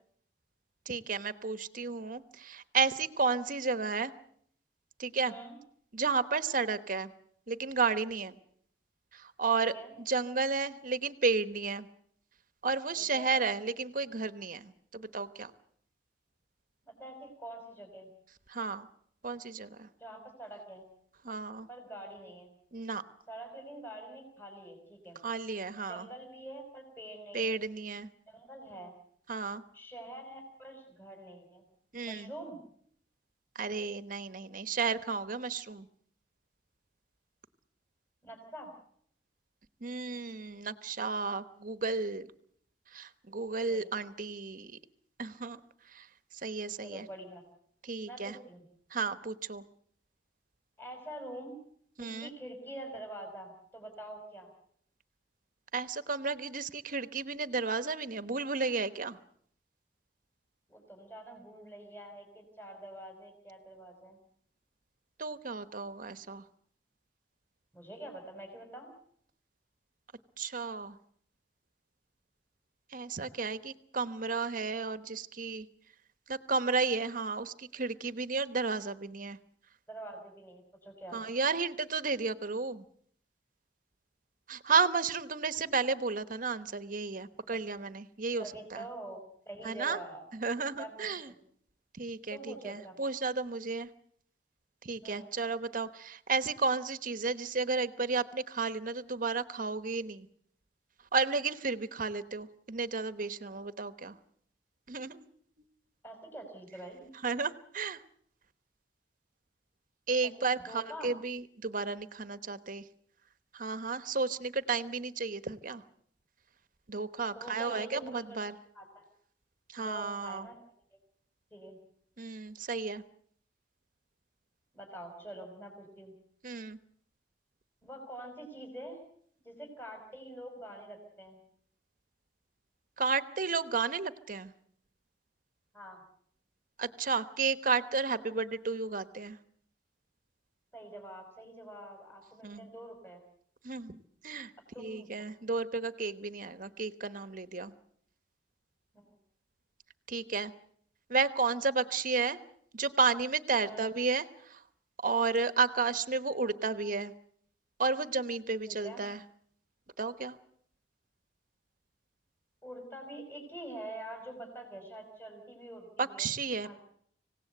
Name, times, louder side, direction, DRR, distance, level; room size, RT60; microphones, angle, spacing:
voice 1, 0.9-4.1 5.0-5.3 5.9-7.1 7.5-8.4 9.1-9.7 10.1-11.9 12.6-15.5 18.5-18.9 19.2-19.9 21.2-21.7 22.7-23.0 25.2-26.1 27.3-28.1 29.3-29.6 31.9-32.3 33.5-35.9 39.8-42.3 42.9-44.8 45.2-45.6 45.9-46.1 46.4-47.1 47.8-48.4 48.9-49.6 52.0-52.3 55.7-59.2 65.2-66.4 70.4-71.0 72.9-75.7 76.3-79.4 81.1-82.9 84.5-88.9 89.6-90.0 90.3-91.3 91.9-93.9 94.8-100.3 101.1-104.2 104.9-105.3 107.2-108.0 110.1-112.8 113.5-115.8 116.9-118.5 119.7-120.5 122.2-123.0 126.4-126.8 133.0-134.5 136.8-139.4 142.4-142.7 143.6-144.5 144.8-147.7 150.1-150.5 151.1-152.4 152.7-154.6 155.0-157.1 157.8-159.2 160.0-160.4 166.0-166.8, right 4 dB, 50° right, 12 dB, 1.1 m, -32 dB
voice 2, 5.2-5.6 9.6-9.9 13.0-13.4 16.8-18.1 20.0-20.9 21.7-22.5 23.3-25.2 25.9-27.6 28.3-28.9 29.7-31.6 32.0-32.6 38.2-38.7 43.7-43.9 46.8-47.4 48.1-48.6 50.8-51.6 52.0-54.5 60.7-64.2 67.7-68.9 79.9-81.2 87.5-87.6 88.4-90.3 90.8-91.1 92.3-93.0 95.0-95.3 106.0-107.1 110.2-110.3 110.7-111.1 117.3-118.4 118.7-119.1 119.8-121.0 121.5-121.8 124.7-126.1 127.8-129.0 129.4-131.4 135.7-136.0 140.7-143.2 144.7-145.3 148.9-149.1 153.6-153.9 158.7-159.0 162.6-166.3 166.6-166.8, right 1 dB, 15° left, 4 dB, 5.0 m, -46 dB
26.0 x 17.5 x 7.9 m, 0.65 s
head